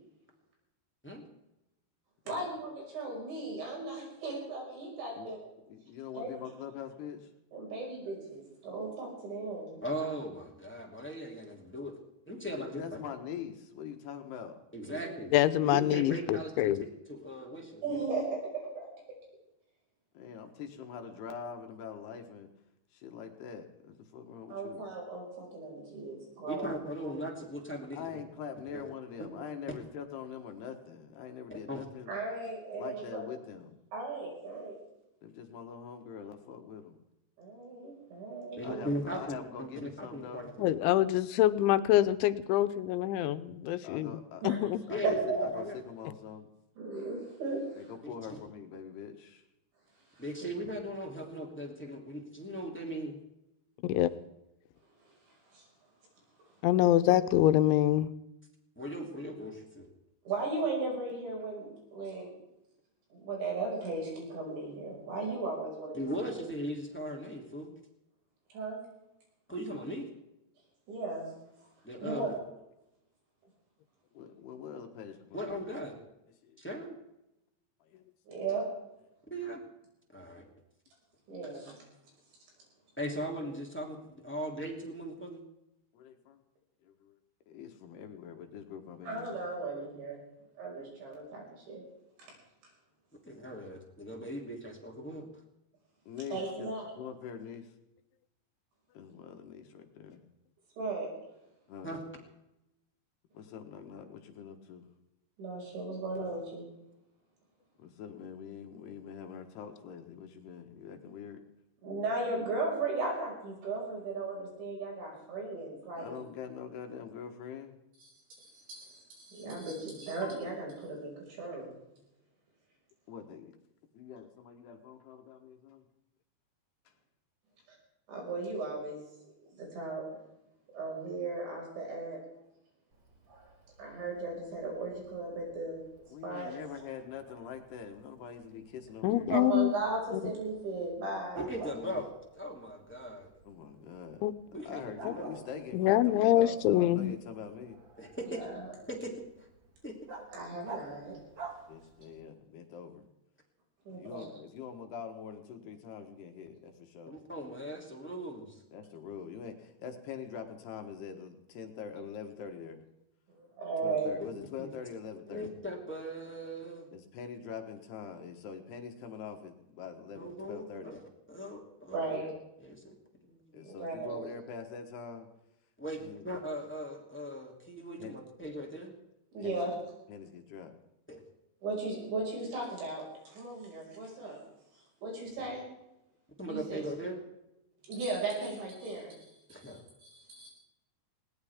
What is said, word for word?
Hmm? Why you want to control me? I'm not his other. He got me. You don't want to be my clubhouse bitch? Them baby bitches. Don't talk to them. Oh my God, boy, they ain't got nothing to do it. Let me tell you about this. That's my niece. What are you talking about? Exactly. That's my niece. That's crazy. To uh, wish Man, I'm teaching them how to drive and about life and shit like that. What the fuck wrong with I'm you? Fine. I'm fucking on the kids. You trying to put on lots of what type of niggas? I ain't clapped near one of them. I ain't never felt on them or nothing. I ain't never did nothing I like that with them. Alright, alright. They're just my little homegirls. I fuck with them. I have, I have to go get me something though. I would just help my cousin take the groceries in the house. That's it. I go, I, I, I go, I go sick them also. Hey, go pull her for me, baby bitch. Big shit, we're not going to help no cousin take them. You know what that mean? Yeah. I know exactly what it means. Where your where your groceries to? Why you ain't never in here when when when that other page keep coming in here? Why you always want to? He was just in his car and name, fool. Huh? Who you talking about, me? Yeah. The, uh, what, what, what other page? What? Oh, God. Sharon? Yeah. Yeah. All right. Yeah. Hey, so I wasn't just talking all day to the motherfucker? Where they from? Everywhere. It's from everywhere, but this group from everywhere. I don't know. I wasn't here. I'm just trying to talk shit. Look at her ass. The little baby bitch I spoke about. Niece. Go up there, niece. That's my other niece right there. Swag. Uh, huh? What's up, knock knock? What you been up to? No shit. What's going on with you? What's up, man? We ain't, we ain't been having our talks lately. What you been? You acting weird? Now your girlfriend, y'all got these girlfriends that don't understand. Y'all got friends. Like I don't got no goddamn girlfriend. Y'all bitches bounty. Y'all gotta put them in control. What they? You got somebody? You got a phone call about me or something? Oh boy, you always the talk on here off the app. I heard y'all just had an orgy club at the spot. We never had nothing like that. Nobody used to be kissing over here. Oh my God, to seventy-fifth. Bye. Look at the bro. Oh my God. Oh my God. I heard you, you stay getting yeah, nasty. I know you talking about me. Yeah. I have heard. Yeah, bent over. You don't, if you don't look out more than two, three times, you get hit. That's for sure. Oh man, that's the rules. That's the rule. You ain't. That's penny dropping time is at ten thirty, eleven thirty there. Twelve thirty. Was it twelve thirty or eleven thirty? It's penny dropping time. So your penny's coming off at by eleven, twelve thirty. Right. And so right. If you go over there past that time. Wait, uh, uh, uh, can you read my page right there? Yeah. Pennies get dropped. What you what you was talking about? Come over here. What's up? What you say? You talking about that page right there? Yeah, that page right there.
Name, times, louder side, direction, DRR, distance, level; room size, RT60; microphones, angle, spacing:
voice 1, 2.3-5.4 6.2-6.4 7.5-9.8 14.9-15.1 17.8-18.9 24.5-26.7 32.1-33.3 33.9-34.8 37.4-39.1 44.4-44.6 45.0-45.5 46.8-47.7 50.1-50.2 55.5-55.7 60.2-62.3 63.1-66.0 68.5-68.8 70.9-71.3 72.0-72.3 78.3-78.6 81.3-81.8 89.0-90.2 90.6-91.8 96.3-96.9 100.8-101.1 105.4-106.7 111.8-116.2 118.0-118.1 118.4-121.7 128.1-129.0 129.6-130.0 130.7-132.2 133.8-135.8 136.2-136.6 139.3-141.4 148.2-148.7 150.3-151.2 153.9-154.3 163.3-164.1 171.9-172.3 173.6-174.3 179.3-179.8 181.6-184.4 184.7-185.6 186.5-186.9 187.9-189.1 190.1-190.5, right 3 dB, 75° right, -1 dB, 8.0 m, -36 dB
voice 2, 5.7-7.3 12.6-14.6 20.1-22.5 22.9-24.9 27.9-32.1 32.8-33.7 35.2-37.0 38.6-40.5 43.8-46.5 47.8-49.4 74.1-75.4 76.4-76.6 77.8-78.0 85.9-86.4 86.8-87.2 87.5-89.4 96.1-97.7 98.9-100.2 101.7-101.9 103.3-104.8 107.8-111.4 116.0-117.8 123.1-123.6 123.9-125.8 136.1-139.6 141.7-142.0 143.4-144.2 144.7-147.8 151.7-153.1 153.9-157.2 158.7-162.8 163.8-165.5 166.9-171.0 172.1-172.3 173.5-175.3 176.0-176.2 178.0-178.1 179.4-179.8 180.1-180.7, left 7 dB, 70° left, 5 dB, 3.2 m, -44 dB
voice 3, 9.8-12.0 12.3-13.0 14.7-15.3 15.6-16.7 17.1-18.0 26.5-28.1 28.7-28.8 29.2-29.3 31.5-31.8 38.6-40.7 44.9-45.8 48.0-48.4 50.2-53.2 56.8-56.9 58.8-59.9 65.9-67.7 69.5-70.1 71.8-72.4 75.3-76.0 76.6-77.0 79.3-79.6 80.1-80.5 83.0-85.4 93.3-95.3 101.8-102.0 141.3-143.3 144.5-145.2 148.0-148.4 148.9-149.5 149.8-150.0 157.1-158.6 164.2-164.3 164.6-164.7 165.3-166.9 170.1-171.0 171.3-172.0 172.6-173.0 173.2-173.6 175.8-178.9 181.1-181.2 186.4-187.2 189.6-189.8, equal, 5° left, 0 dB, 1.8 m, -39 dB
voice 4, 15.3-16.9 40.6-44.1 44.4-44.8 53.8-54.1 56.6-58.1 139.0-139.7 140.1-140.2 144.2-144.3 145.0-145.1 145.7-147.2, left 13 dB, 85° left, 12 dB, 3.1 m, -25 dB
Bark, 132.9-152.3, right 4 dB, 45° right, 1.6 m, -52 dB
20.5 x 18.0 x 3.6 m, 0.88 s
omnidirectional pair, 5.3 m